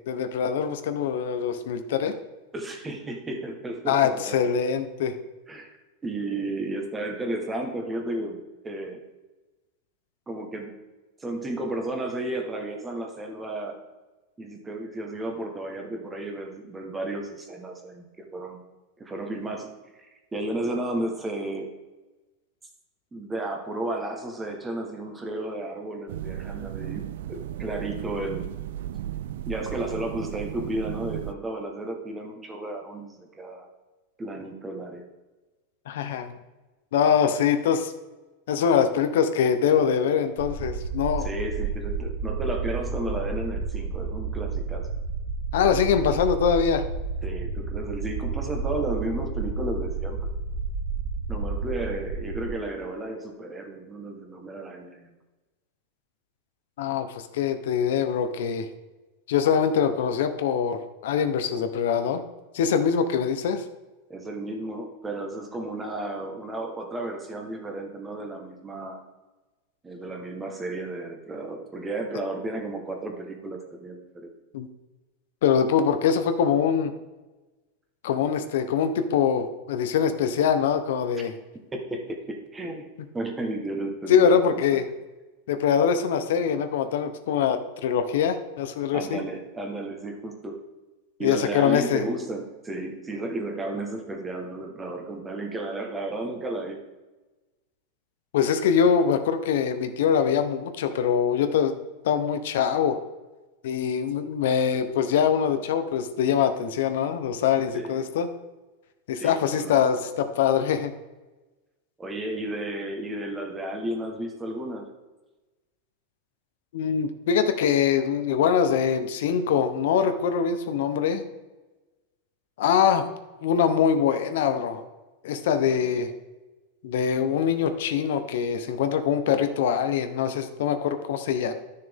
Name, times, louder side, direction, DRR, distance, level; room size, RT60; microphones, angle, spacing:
voice 1, 0.1-2.1 3.9-5.1 35.9-36.3 36.9-37.9 38.5-41.3 45.5-46.8 56.8-58.7 59.3-62.2 62.5-63.6 74.5-74.7 75.4-76.9 78.0-81.3 84.1-84.9 85.5-89.2 91.2-92.0 98.3-101.8 102.0-103.0 103.6-108.3 109.1-110.9 116.7-121.2 122.6-123.0 123.4-124.8 125.2-126.1 126.8-131.5, left 7 dB, 75° left, 9 dB, 0.8 m, -23 dB
voice 2, 2.5-4.4 5.5-9.0 10.3-10.8 11.2-13.8 14.4-18.1 18.3-18.6 19.0-19.7 20.0-21.7 23.1-28.4 29.5-33.7 34.2-35.1 41.2-44.9 47.2-50.3 51.3-55.2 64.1-69.0 69.8-74.3 81.7-82.8 83.1-84.6 88.9-90.6 91.2-96.8 107.7-108.1 109.1-109.8 112.0-114.9 125.6-125.9, right 1 dB, 10° right, 3 dB, 1.2 m, -33 dB
sound 1, 26.1-31.3, right 12 dB, 75° right, 0.4 m, -35 dB
sound 2, 40.4-52.5, right 4 dB, 50° right, 1.7 m, -31 dB
11.5 x 6.6 x 3.6 m, 1.2 s
supercardioid pair, 155°, 0 cm